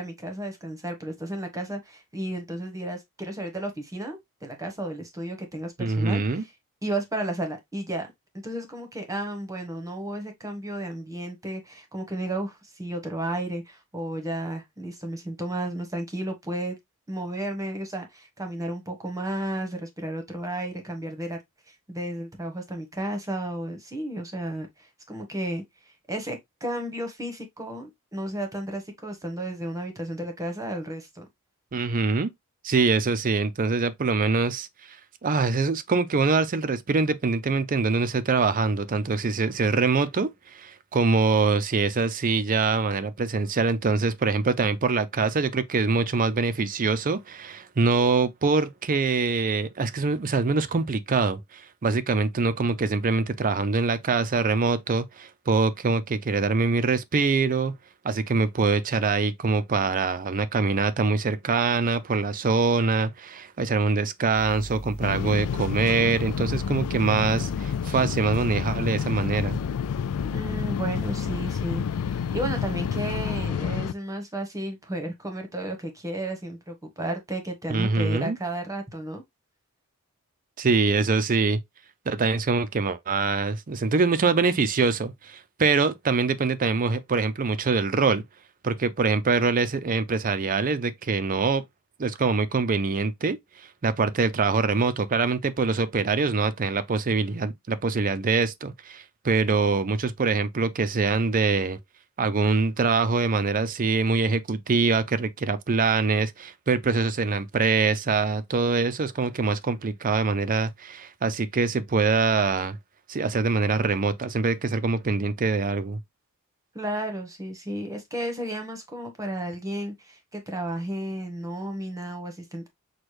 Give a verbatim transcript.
a mi casa a descansar, pero estás en la casa y entonces dirás, quiero salir de la oficina, de la casa o del estudio que tengas personal Ujú. y vas para la sala y ya. Entonces como que, ah, bueno, no hubo ese cambio de ambiente, como que diga, uff, sí, otro aire, o ya, listo, me siento más, más tranquilo, puede moverme, o sea, caminar un poco más, respirar otro aire, cambiar de la, desde el trabajo hasta mi casa, o sí, o sea, es como que ese cambio físico no sea tan drástico estando desde una habitación de la casa al resto. Ujú. Sí, eso sí, entonces ya por lo menos, ah, eso es como que bueno darse el respiro independientemente en donde uno esté trabajando, tanto si, se- si es remoto como si es así ya de manera presencial. Entonces, por ejemplo, también por la casa, yo creo que es mucho más beneficioso, no porque, es que es, o sea, es menos complicado. Básicamente no como que simplemente trabajando en la casa, remoto, puedo como que quiere darme mi respiro. Así que me puedo echar ahí como para una caminata muy cercana por la zona, a echarme un descanso, comprar algo de comer. Entonces como que más fácil, más manejable de esa manera. Mm, bueno, sí, sí. Y bueno, también que es más fácil poder comer todo lo que quieras sin preocuparte que te van a pedir a Ujú. cada rato, ¿no? Sí, eso sí. Ta- También es como que más, siento que es mucho más beneficioso, pero también depende también, mu- por ejemplo, mucho del rol, porque por ejemplo hay roles eh, empresariales de que no es como muy conveniente la parte del trabajo remoto. Claramente, pues los operarios no van a tener la posibilidad, la posibilidad de esto, pero muchos, por ejemplo, que sean de algún trabajo de manera así muy ejecutiva, que requiera planes ver procesos en la empresa, todo eso es como que más complicado de manera así que se pueda sí, hacer de manera remota. Siempre hay que estar como pendiente de algo. Claro, sí, sí. Es que sería más como para alguien que trabaje en nómina o asistente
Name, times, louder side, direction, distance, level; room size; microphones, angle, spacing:
voice 1, 0.0-6.5 6.8-16.8 17.1-21.4 21.9-24.7 25.1-31.2 70.3-79.2 116.7-122.7, right 1 dB, 15° right, 1.1 m, -33 dB
voice 2, 5.8-6.4 31.7-32.3 32.6-35.0 35.2-57.7 58.0-69.6 77.7-78.4 80.6-81.6 82.1-88.2 88.6-91.6 92.0-101.8 102.2-112.8 113.1-116.0, right 4 dB, 40° right, 0.5 m, -24 dB
sound 1, 64.3-73.5, equal, 30° left, 0.9 m, -39 dB
sound 2, 65.0-73.9, left 8 dB, 70° left, 0.3 m, -29 dB
6.2 x 2.3 x 3.2 m
head